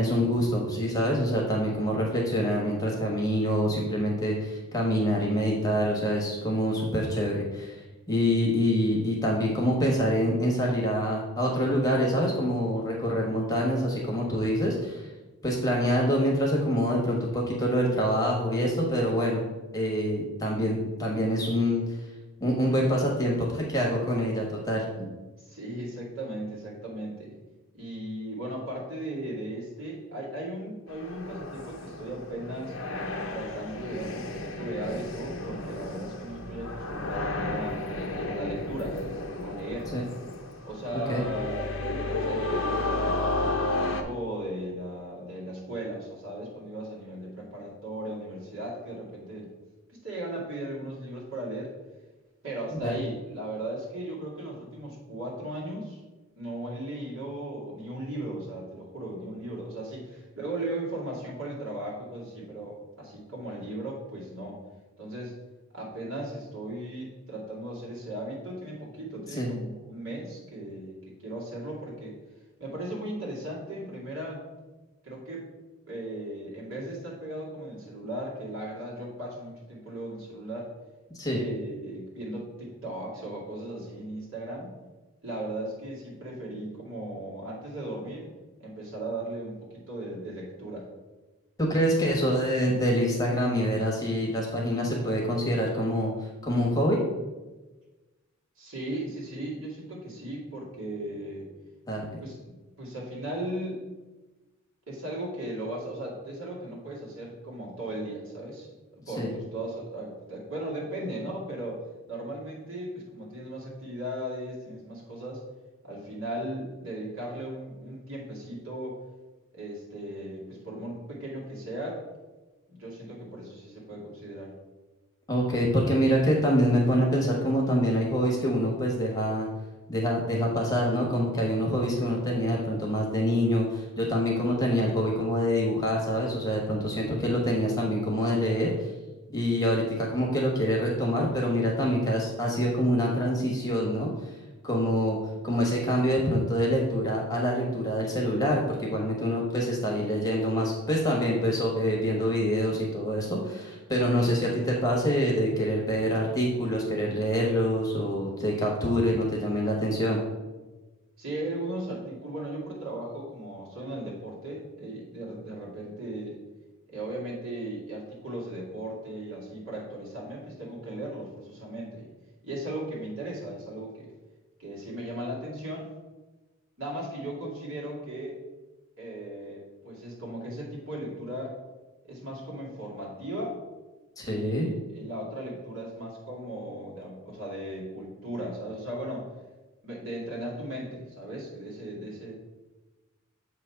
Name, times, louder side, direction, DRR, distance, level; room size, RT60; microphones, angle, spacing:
voice 1, 0.0-7.8 8.1-15.1 15.4-19.4 19.7-21.8 22.4-25.0 39.9-40.0 41.1-41.2 52.7-53.0 69.4-69.5 81.2-81.4 91.6-96.1 96.4-97.0 101.9-102.2 109.2-109.3 125.3-129.5 129.9-138.7 139.3-144.3 144.6-145.2 145.4-160.2 184.2-184.7, equal, 15° left, -2 dB, 1.1 m, -26 dB
voice 2, 25.4-27.4 27.7-32.8 33.3-39.0 39.4-39.9 40.6-49.5 50.0-51.7 52.4-56.0 56.4-64.6 65.0-65.4 65.7-72.1 72.6-74.4 75.0-75.5 75.9-80.7 81.3-84.8 85.2-88.3 88.6-90.9 98.6-101.5 102.2-103.9 104.9-108.7 109.0-111.8 112.1-115.4 115.8-119.0 119.5-122.0 122.7-124.5 161.2-166.4 166.9-172.1 172.4-174.1 174.6-175.9 176.8-178.4 179.0-181.6 182.0-183.6 184.3-189.3 189.8-192.3, right 1 dB, 65° right, -5 dB, 2.3 m, -37 dB
sound 1, 30.9-44.0, left 2 dB, 65° left, 0.8 m, -33 dB
7.7 x 3.0 x 5.7 m, 1.2 s
head